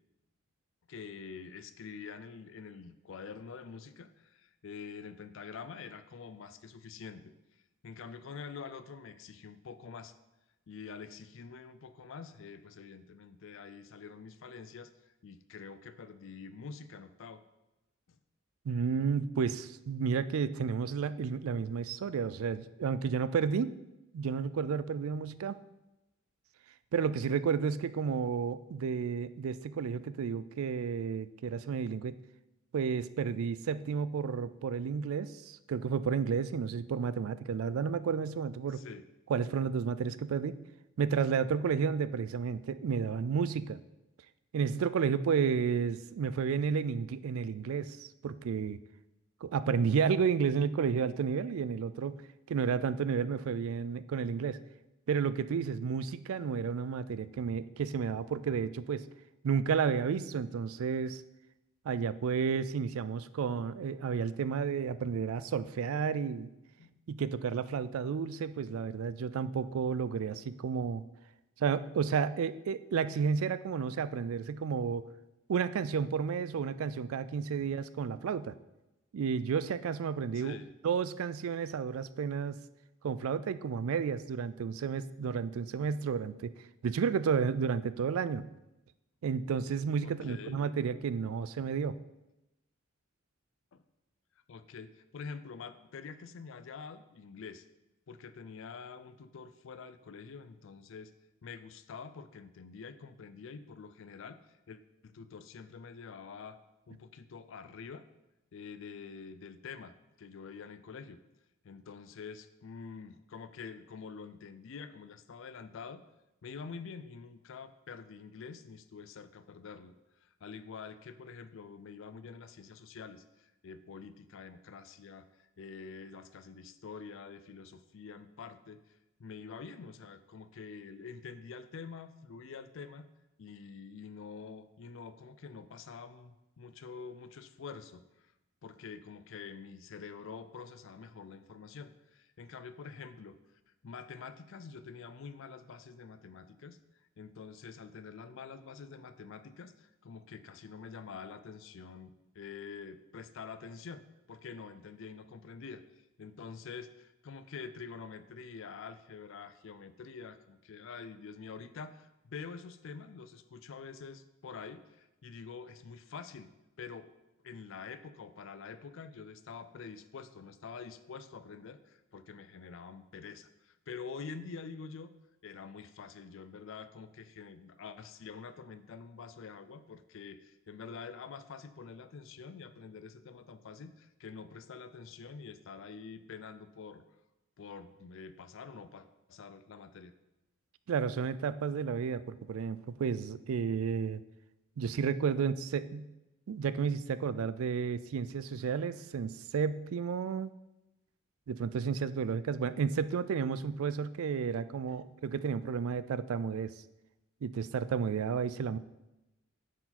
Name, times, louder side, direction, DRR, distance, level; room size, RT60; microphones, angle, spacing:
voice 1, 0.9-10.1 10.7-17.4 38.7-39.0 66.8-67.0 77.6-77.7 80.3-80.7 90.0-90.6 93.7-93.8 94.5-97.6 98.1-101.1 101.4-106.6 106.9-108.1 108.5-111.2 111.6-116.1 116.4-133.1 133.4-138.3 138.6-143.4 143.8-146.8 147.2-155.8 156.2-166.5 166.8-167.1 167.4-187.1 187.6-190.1 204.9-205.0, left 5 dB, 65° left, 12 dB, 0.4 m, -47 dB
voice 2, 18.7-23.7 24.1-25.6 26.9-32.2 32.7-38.8 39.3-40.6 41.0-43.8 44.5-48.8 49.4-52.2 52.5-54.6 55.1-59.1 59.4-61.2 61.9-66.5 67.1-71.0 71.6-75.0 75.5-78.6 79.1-80.6 80.8-82.6 83.0-86.5 86.8-88.4 89.2-92.0 190.9-194.2 194.8-196.1 196.5-200.5 201.5-206.7 207.4-208.8, right 6 dB, 85° right, 15 dB, 0.4 m, -32 dB
9.6 x 4.5 x 4.2 m, 0.96 s
head